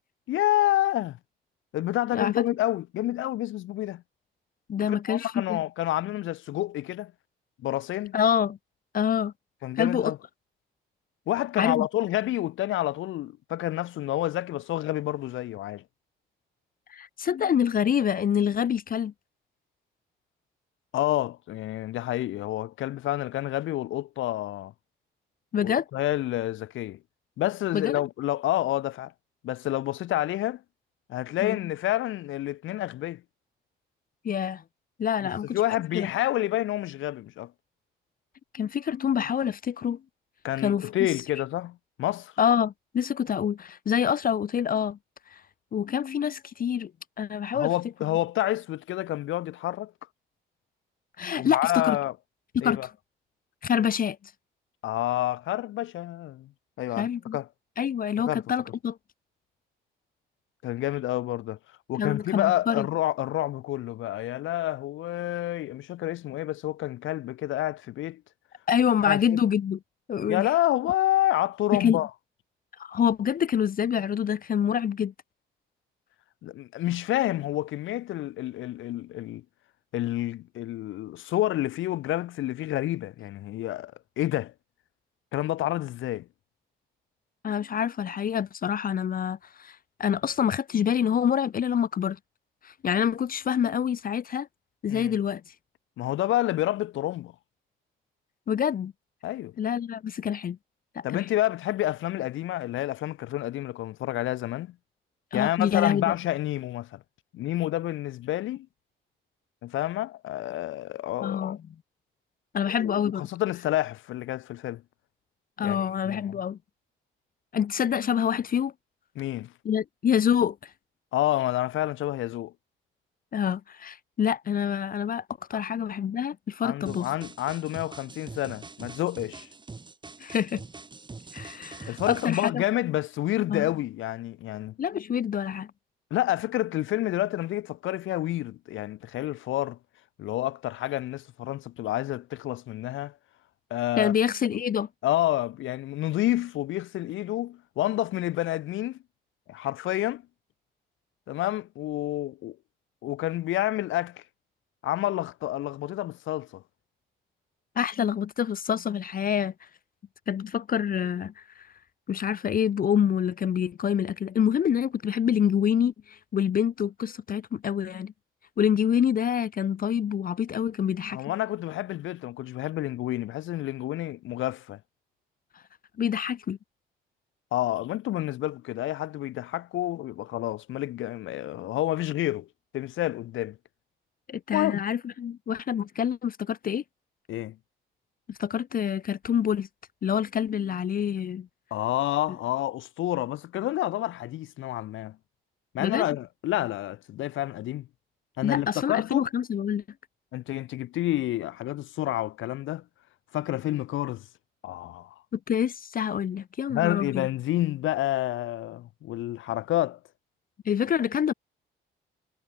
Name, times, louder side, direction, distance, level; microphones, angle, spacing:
voice 1, 0.3-1.2 1.7-4.0 4.9-7.1 7.6-8.2 9.6-10.2 11.3-15.8 20.9-24.7 25.6-27.0 27.4-29.1 29.4-30.6 31.1-33.2 35.2-37.5 40.4-42.3 47.5-49.9 51.4-52.1 52.6-52.9 54.8-56.5 56.8-57.1 57.3-57.5 58.2-58.4 60.6-61.6 61.9-68.2 69.0-69.4 70.2-72.1 76.4-79.4 79.9-84.5 85.3-86.3 94.9-95.1 96.0-97.3 99.2-99.5 101.0-104.7 105.3-107.0 107.3-108.7 109.6-111.6 112.7-114.8 115.6-116.3 119.2-119.5 121.1-122.5 126.6-129.5 131.9-134.7 136.1-139.8 140.2-143.1 143.7-144.1 145.0-149.0 149.5-150.2 151.3-152.6 153.0-154.2 154.8-156.6 171.1-174.8 177.5-182.5 182.7-183.6 184.5-184.8 187.3-187.6 191.7-195.2 195.7-197.9 198.4-199.2 200.3-202.8 203.3-204.3 204.6-205.1 206.7-210.0, left 14 dB, 75° left, 0.9 m, -29 dB
voice 2, 2.1-2.4 4.7-5.6 8.1-8.6 8.9-9.3 9.8-10.1 11.6-11.9 16.9-19.1 25.5-25.9 27.7-27.9 31.4-31.6 34.2-34.6 35.0-35.6 35.9-36.1 38.5-40.0 40.6-40.9 42.4-45.0 45.3-45.4 45.7-46.9 47.2-47.7 51.2-52.0 52.5-52.8 53.6-54.2 57.0-57.4 57.8-59.0 62.0-62.9 68.7-69.8 70.1-70.5 71.7-72.0 72.8-75.1 87.4-92.2 92.6-94.5 94.8-95.4 98.5-98.9 99.6-100.6 100.9-101.3 105.3-106.2 111.2-111.6 112.5-113.3 115.6-116.6 117.5-118.7 119.6-120.7 123.3-125.2 125.5-127.1 130.2-130.6 131.3-132.6 133.5-133.7 134.8-135.7 144.0-144.9 157.8-159.5 160.3-161.7 162.1-168.1 168.6-171.4 176.0-176.6 184.3-186.8 188.3-189.7 190.0-191.5 195.8-196.1 198.4-199.8 205.3-207.3 210.7-211.3, left 8 dB, 45° left, 0.7 m, -26 dB
sound 1, 126.9-132.5, right 3 dB, 25° right, 2.4 m, -44 dB
cardioid pair, 90°, 20 cm